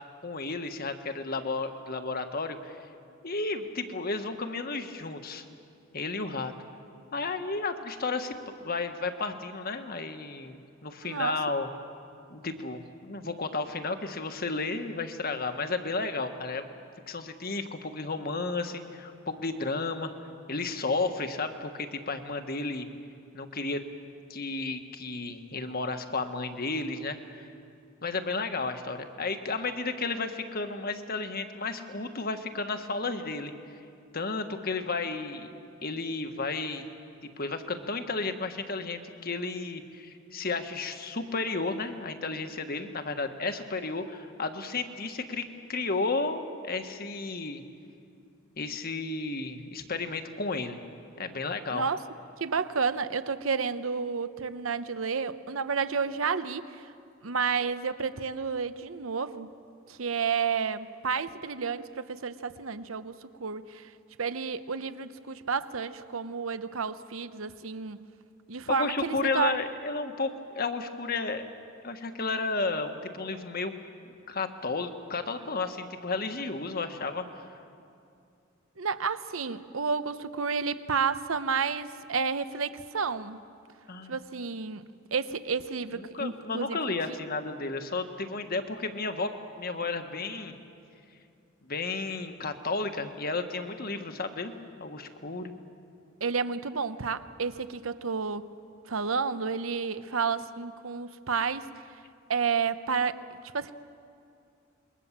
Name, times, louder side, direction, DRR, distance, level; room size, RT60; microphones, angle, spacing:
voice 1, 0.2-2.8 3.2-5.4 5.9-6.5 7.1-11.7 12.3-16.7 17.1-20.1 20.5-22.9 23.3-23.8 24.3-27.5 28.0-33.5 34.1-35.5 35.8-36.9 37.4-47.6 48.6-50.8 51.2-51.8 68.7-71.4 71.8-73.7 74.1-77.4 83.9-84.2 85.9-90.5 91.7-95.5, left 3 dB, 50° left, 7 dB, 1.5 m, -33 dB
voice 2, 11.0-11.4 51.7-52.0 52.4-56.8 57.2-59.5 59.9-63.9 64.2-68.0 68.5-69.6 78.8-83.4 84.1-87.2 96.2-98.5 98.9-101.8 102.3-103.2 103.5-103.7, right 5 dB, 90° right, 12 dB, 0.9 m, -31 dB
27.0 x 22.0 x 7.5 m, 2.5 s
head